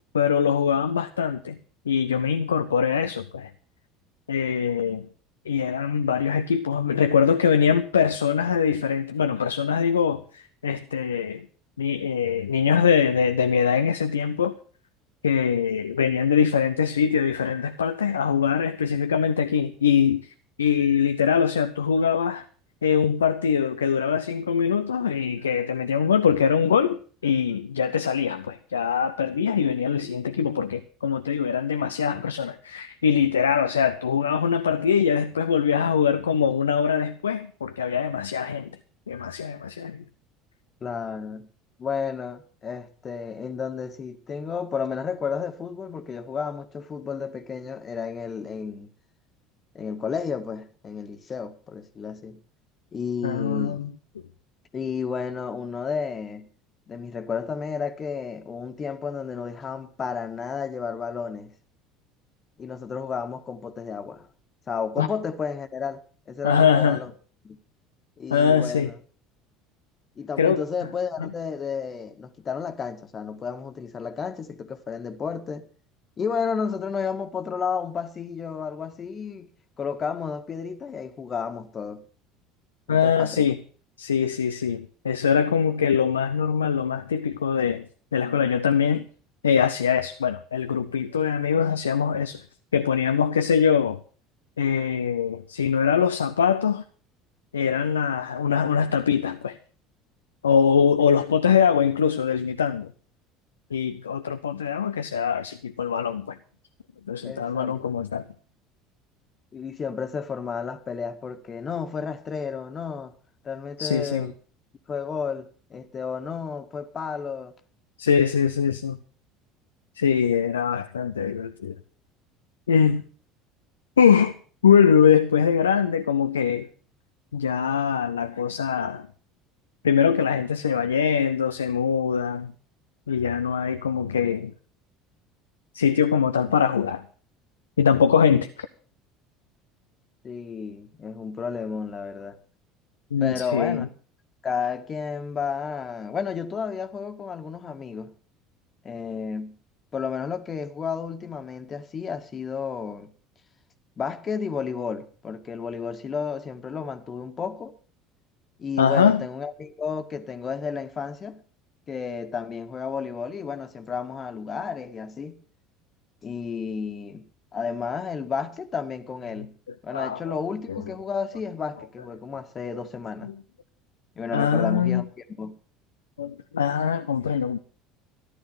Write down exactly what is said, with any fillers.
pero lo jugaban bastante y yo me incorporé a eso, pues. Eh, y eran varios equipos. Recuerdo que venían personas de diferentes, bueno, personas digo, este, ni- eh, niños de, de, de mi edad en ese tiempo que venían de diferentes sitios, de diferentes partes a jugar específicamente aquí. Y, y literal, o sea, tú jugabas eh, un partido que duraba cinco minutos y que te metían un gol porque era un gol y ya te salías, pues, ya perdías y venía el siguiente equipo porque, como te digo, eran demasiadas personas. Y literal, o sea, tú jugabas una partida y ya después volvías a jugar como una hora después porque había demasiada gente, demasiada, demasiada gente. Claro. Bueno, este, en donde sí tengo por lo menos recuerdos de fútbol, porque yo jugaba mucho fútbol de pequeño, era en el, en, en el colegio, pues, en el liceo, por decirlo así. Ah, Y, y bueno, uno de, de mis recuerdos también era que hubo un tiempo en donde no dejaban para nada llevar balones y nosotros jugábamos con potes de agua. O sea, o con ah, potes, pues, en general. Ese era ajá, nuestro balón. ajá. Y Ah, bueno. sí. Y tam- Creo. entonces después dejaron de, de- nos quitaron la cancha, o sea, no podíamos utilizar la cancha, excepto que fuera en deporte. Y bueno, nosotros nos íbamos por otro lado, a un pasillo o algo así, colocábamos dos piedritas y ahí jugábamos todo, un tres Ah, para tres. sí, sí, sí, sí. Eso era como que lo más normal, lo más típico de, de la escuela. Yo también eh, hacía eso. Bueno, el grupito de amigos hacíamos eso, que poníamos, qué sé yo, eh, si no eran los zapatos, eran las, unas, unas tapitas, pues. O, o los potes de agua incluso, delimitando. Y otro pote de agua que sea así tipo el balón, pues. Entonces está el balón Exacto. como tal. Y siempre se formaban las peleas porque no, fue rastrero, no, Sí, realmente sí. fue gol, este, o no, fue palo. Sí, sí, sí, sí. Sí, era bastante divertido. Eh, uf, bueno, después de grande, como que ya la cosa, primero que la gente se va yendo, se muda, y ya no hay como que sitio como tal para jugar. Y tampoco gente. Sí, es un problemón, la verdad. Mm, Pero bueno, sí. cada quien va. Bueno, yo todavía juego con algunos amigos. Eh, por lo menos lo que he jugado últimamente así ha sido básquet y voleibol, porque el voleibol sí lo, siempre lo mantuve un poco. Y bueno, Ajá. tengo un amigo que tengo desde la infancia que también juega voleibol y bueno, siempre vamos a lugares y así. Y además el básquet también con él. Bueno, de hecho lo último que he jugado así es básquet, que jugué como hace dos semanas. Y bueno, recordamos Ah, viejos tiempos. ah, comprendo.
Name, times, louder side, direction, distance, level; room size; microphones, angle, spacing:
voice 1, 0.1-1.6 1.9-3.5 4.3-5.1 5.5-11.5 11.8-14.5 15.2-22.4 22.8-38.7 39.1-40.0 53.2-53.9 65.0-65.1 66.4-67.0 68.3-68.9 70.4-70.6 71.2-71.3 82.9-83.6 84.0-87.8 88.1-89.1 89.4-92.4 92.7-94.0 94.6-96.8 97.5-99.6 100.4-102.9 103.7-106.4 107.1-108.2 113.8-114.3 118.0-119.0 120.0-121.7 122.7-123.0 124.0-124.4 124.6-126.7 127.3-129.1 129.8-132.5 133.1-134.5 135.7-137.0 137.8-138.7 143.1-143.9 158.8-159.2 169.9-170.4 170.7-170.8 173.2-173.3 174.3-175.0 176.2-177.6, left 7 dB, 90° left, 0.5 m, -22 dB
voice 2, 40.8-41.5 41.8-48.9 49.7-52.4 52.9-53.9 54.7-56.5 56.9-61.5 62.6-64.3 64.7-67.1 67.4-67.6 68.2-69.0 70.2-75.7 76.2-79.5 79.8-82.0 82.9-83.5 107.2-107.8 109.5-113.1 113.4-114.3 114.9-117.5 140.2-142.4 143.2-143.9 144.4-148.1 148.8-149.6 149.9-153.1 154.0-157.7 158.6-161.4 161.9-165.4 166.2-167.2 167.5-169.5 169.8-173.3 174.1-175.1 175.4-175.6, left 6 dB, 35° left, 1.7 m, -32 dB
13.5 x 11.5 x 5.7 m
hypercardioid pair, 70°, 0 cm